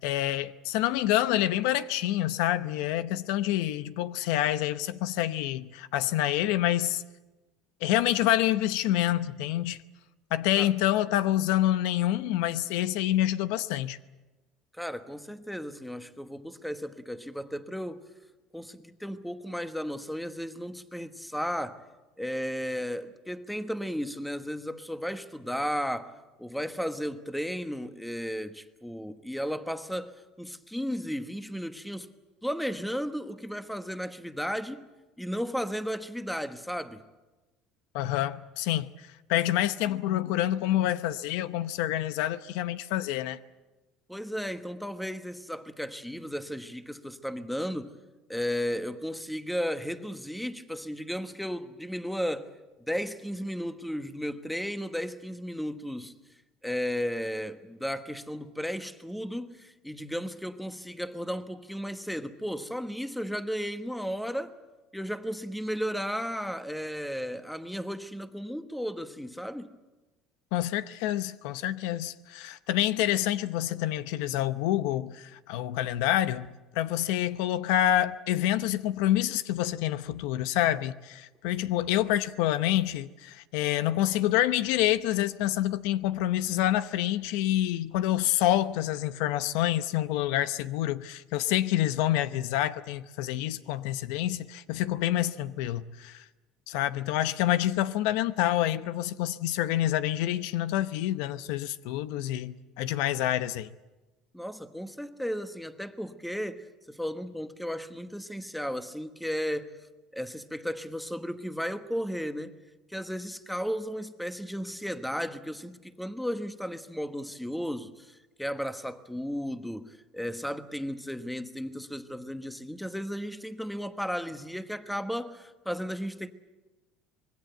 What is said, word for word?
É, se eu não me engano, ele é bem baratinho, sabe? É questão de, de poucos reais, aí você consegue assinar ele, mas realmente vale o investimento, entende? Até Ah, então eu tava usando nenhum, mas esse aí me ajudou bastante. cara, com certeza, assim, eu acho que eu vou buscar esse aplicativo até para eu conseguir ter um pouco mais da noção e às vezes não desperdiçar, é, porque tem também isso, né? Às vezes a pessoa vai estudar ou vai fazer o treino, é, tipo, e ela passa uns quinze, vinte minutinhos planejando o que vai fazer na atividade e não fazendo a atividade, sabe? Aham, sim. Perde mais tempo procurando como vai fazer ou como ser organizado do que realmente fazer, né? Pois é, então talvez esses aplicativos, essas dicas que você está me dando, é, eu consiga reduzir, tipo assim, digamos que eu diminua dez, quinze minutos do meu treino, dez, quinze minutos é, da questão do pré-estudo, e digamos que eu consiga acordar um pouquinho mais cedo. Pô, só nisso eu já ganhei uma hora e eu já consegui melhorar é, a minha rotina como um todo, assim, sabe? Com certeza, com certeza. Também é interessante você também utilizar o Google, ah, o calendário, para você colocar eventos e compromissos que você tem no futuro, sabe? Porque, tipo, eu particularmente eh, não consigo dormir direito, às vezes pensando que eu tenho compromissos lá na frente e quando eu solto essas informações em um lugar seguro, eu sei que eles vão me avisar que eu tenho que fazer isso com antecedência, eu fico bem mais tranquilo. Sabe? Então, acho que é uma dica fundamental aí para você conseguir se organizar bem direitinho na tua vida, nos seus estudos e as demais áreas aí. Nossa, com certeza, assim, até porque você falou num ponto que eu acho muito essencial, assim, que é essa expectativa sobre o que vai ocorrer, né? Que às vezes causa uma espécie de ansiedade, que eu sinto que quando a gente está nesse modo ansioso, quer abraçar tudo, é, sabe que tem muitos eventos, tem muitas coisas para fazer no dia seguinte, às vezes a gente tem também uma paralisia que acaba fazendo a gente ter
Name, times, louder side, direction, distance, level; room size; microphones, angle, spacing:
voice 1, 0.0-7.0 7.8-9.8 10.3-14.0 37.9-43.4 70.5-76.5 76.7-96.2 96.7-103.7, left 13 dB, 80° left, 0.8 m, -27 dB
voice 2, 14.7-18.0 18.5-21.8 22.2-26.1 26.4-32.1 32.4-34.9 35.2-37.0 44.1-48.0 48.3-52.5 52.9-56.1 56.6-64.5 64.9-69.8 104.3-109.8 110.1-112.6 112.9-126.3, equal, ahead, 1.2 m, -34 dB
25.5 x 21.0 x 8.0 m
cardioid pair, 130°, 0 cm